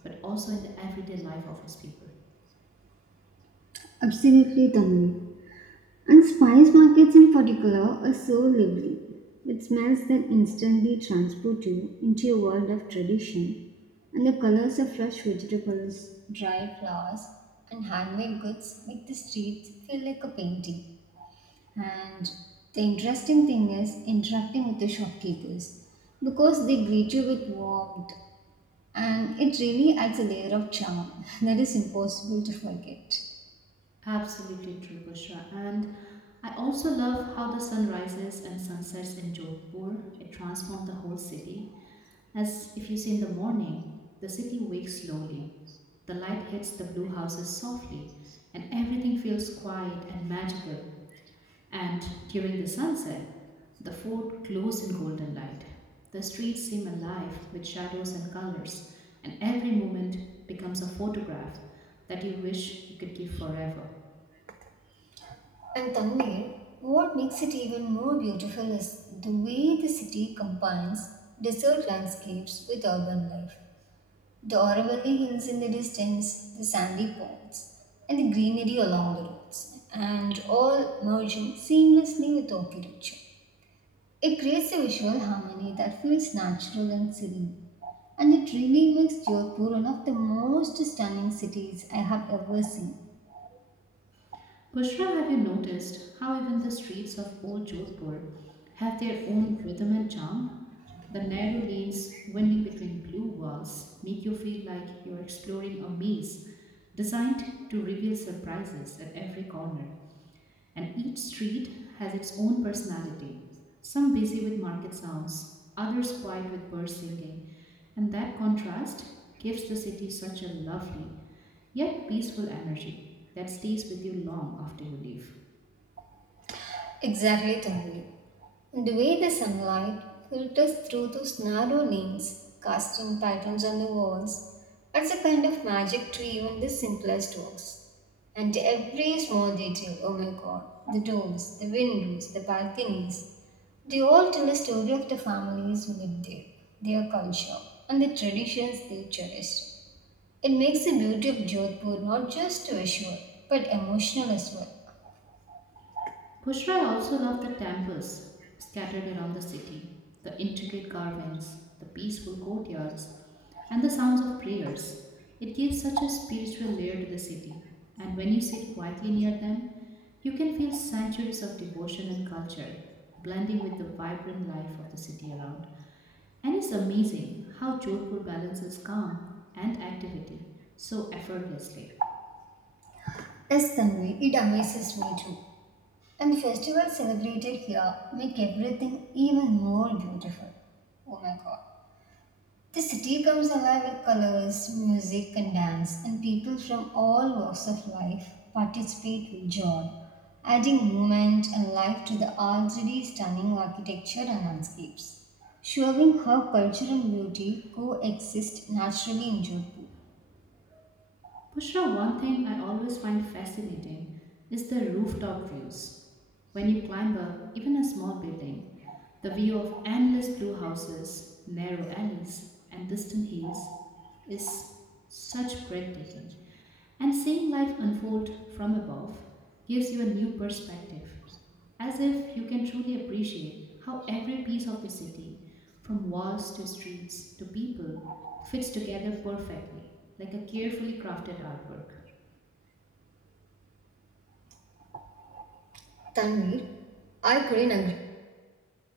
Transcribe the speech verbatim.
but also in the everyday life of his people. Absolutely, Tanvi. And spice markets in particular are so lively, with smells that instantly transport you into a world of tradition, and the colors of fresh vegetables, dry flowers, and handmade goods make the streets feel like a painting. And the interesting thing is interacting with the shopkeepers because they greet you with warmth and it really adds a layer of charm that is impossible to forget. Absolutely true, Bushra. And I also love how the sun rises and sunsets in Jodhpur. It transforms the whole city. As if you see in the morning, the city wakes slowly. The light hits the blue houses softly, and everything feels quiet and magical. And during the sunset, the fort glows in golden light. The streets seem alive with shadows and colors, and every moment becomes a photograph that you wish you could keep forever. And Tanvir, what makes it even more beautiful is the way the city combines desert landscapes with urban life. The Aravalli Hills in the distance, the sandy ponds, and the greenery along the roads, and all merging seamlessly with architecture. It creates a visual harmony that feels natural and serene, and it really makes Jodhpur one of the most stunning cities I have ever seen. Bushra, have you noticed how even the streets of old Jodhpur have their own rhythm and charm? The narrow lanes winding between blue walls make you feel like you're exploring a maze designed to reveal surprises at every corner. And each street has its own personality, some busy with market sounds, others quiet with birds singing, and that contrast gives the city such a lovely yet peaceful energy that stays with you long after you leave. Exactly, Tanvi. And the way the sunlight filters through those narrow lanes, casting patterns on the walls, adds a kind of magic to even the simplest walks. And every small detail, oh my god, the doors, the windows, the balconies, they all tell a story of the families who lived there, their culture, and the traditions they cherished. It makes the beauty of Jodhpur not just visual, but emotional as well. Bushra, I also love the temples scattered around the city, the intricate carvings, the peaceful courtyards, and the sounds of prayers. It gives such a spiritual layer to the city, and when you sit quietly near them, you can feel centuries of devotion and culture blending with the vibrant life of the city around. And it's amazing how Jodhpur balances calm and activity so effortlessly. Yes, Tanvi, it amazes me too. And the festivals celebrated here make everything even more beautiful. Oh my god. The city comes alive with colors, music, and dance, and people from all walks of life participate with joy, adding movement and life to the already stunning architecture and landscapes, showing how culture and beauty coexist naturally in Jodhpur. Bushra, one thing I always find fascinating is the rooftop views. When you climb up even a small building, the view of endless blue houses, narrow alleys, and distant hills is such breathtaking. And seeing life unfold from above gives you a new perspective, as if you can truly appreciate how every piece of the city, from walls to streets to people, fits together perfectly, like a carefully crafted artwork. Tanvir, I couldn't agree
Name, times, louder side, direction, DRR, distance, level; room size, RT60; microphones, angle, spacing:
voice 1, 0.2-1.5 1.8-1.9 34.0-36.2 36.4-40.0 40.3-41.6 42.3-43.8 44.2-45.5 46.1-48.1 48.5-50.8 51.7-53.2 53.8-55.7 56.1-60.2 60.6-61.5 62.1-62.8 63.1-63.9 94.7-98.2 98.8-100.5 101.1-106.4 106.9-109.9 110.8-113.4 113.8-115.4 115.8-117.4 118.0-119.1 119.4-121.1 121.7-123.0 123.4-125.3 156.4-158.2 158.7-159.9 160.2-161.5 161.9-163.1 163.7-164.9 165.4-167.6 168.0-169.6 170.2-172.8 173.2-175.6 176.4-179.2 179.5-180.4 180.8-181.8 211.5-214.0 214.5-215.9 216.5-218.6 219.2-222.4 222.7-223.7 224.3-224.6 225.1-226.6 227.0-229.2 229.7-231.1 231.8-233.5 233.8-235.3 235.8-237.2 237.5-238.0 238.4-239.8 240.2-241.8, right 1 dB, 15° right, -1 dB, 1.9 m, -32 dB
voice 2, 3.7-5.2 5.5-5.8 6.1-9.0 9.4-13.6 14.1-17.3 17.7-19.6 19.9-20.8 21.2-21.3 21.8-22.4 22.7-25.7 26.2-28.0 28.9-33.3 37.4-37.5 45.7-45.8 48.3-48.4 63.3-63.4 65.2-66.5 66.8-71.1 71.4-73.6 74.4-77.6 78.1-83.2 84.2-87.5 87.8-87.9 88.2-92.9 93.3-93.5 100.9-101.6 102.1-102.2 126.5-128.1 128.7-130.0 130.3-132.3 132.6-134.4 134.9-137.8 138.3-143.2 143.9-146.4 146.8-147.6 147.9-149.7 150.4-153.2 153.5-154.7 155.0-155.1 155.5-155.6 155.9-156.1 163.5-163.8 166.7-166.8 175.3-175.5 182.9-185.4 186.2-190.5 191.1-191.6 192.7-199.9 200.4-205.1 205.6-209.9 211.3-211.4 218.9-219.0 219.7-219.8 223.4-223.9 224.4-224.6 225.4-225.5 231.3-231.4 234.0-234.1 238.0-238.5 244.9-245.0 245.3-245.4 246.0-246.6 247.2-247.9, right 4 dB, 35° right, 4 dB, 0.3 m, -26 dB
9.3 x 8.9 x 7.1 m, 1.5 s
head